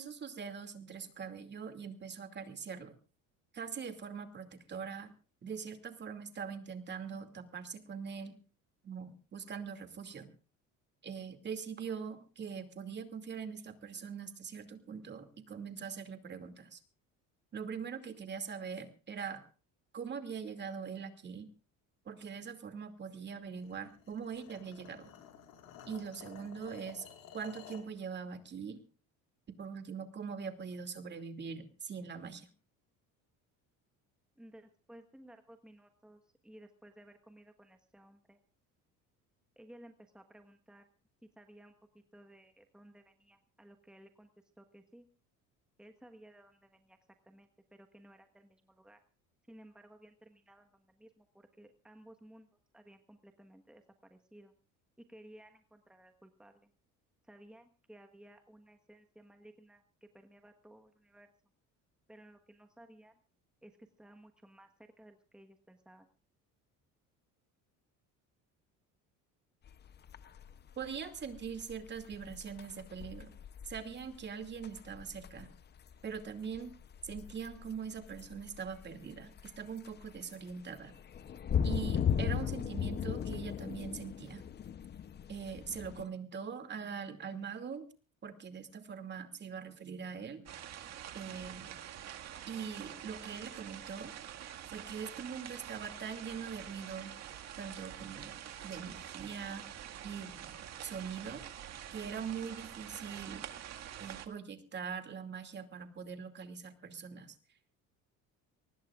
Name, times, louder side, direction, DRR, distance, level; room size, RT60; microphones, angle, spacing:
voice 1, 0.0-2.9 3.5-5.1 5.4-8.4 8.8-10.3 11.0-16.8 17.5-19.4 19.9-21.5 22.1-25.1 25.9-27.1 27.3-28.8 29.5-32.5 70.8-73.3 73.6-75.5 76.0-76.7 77.0-81.0 81.6-84.5 85.3-87.8 88.2-90.5 91.1-91.7 92.5-94.1 94.7-97.1 97.6-98.3 98.6-99.7 100.0-100.5 100.8-101.5 101.9-103.5 104.0-107.4, right 6 dB, 35° right, 7 dB, 2.5 m, -42 dB
sound 1, 23.6-27.9, left 8 dB, 85° left, 5.0 m, -53 dB
voice 2, 34.4-38.4 39.6-40.9 41.4-45.1 45.8-47.0 47.2-49.0 49.5-52.5 52.7-54.5 55.0-56.7 57.2-61.3 62.1-63.1 63.6-66.1, right 1 dB, 5° right, 5 dB, 1.3 m, -57 dB
sound 2, 69.6-86.0, left 8 dB, 30° left, 0.8 m, -38 dB
sound 3, 90.5-104.3, right 10 dB, 55° right, 1.9 m, -46 dB
23.5 x 19.5 x 2.5 m, 0.39 s
cardioid pair, 135°, 32 cm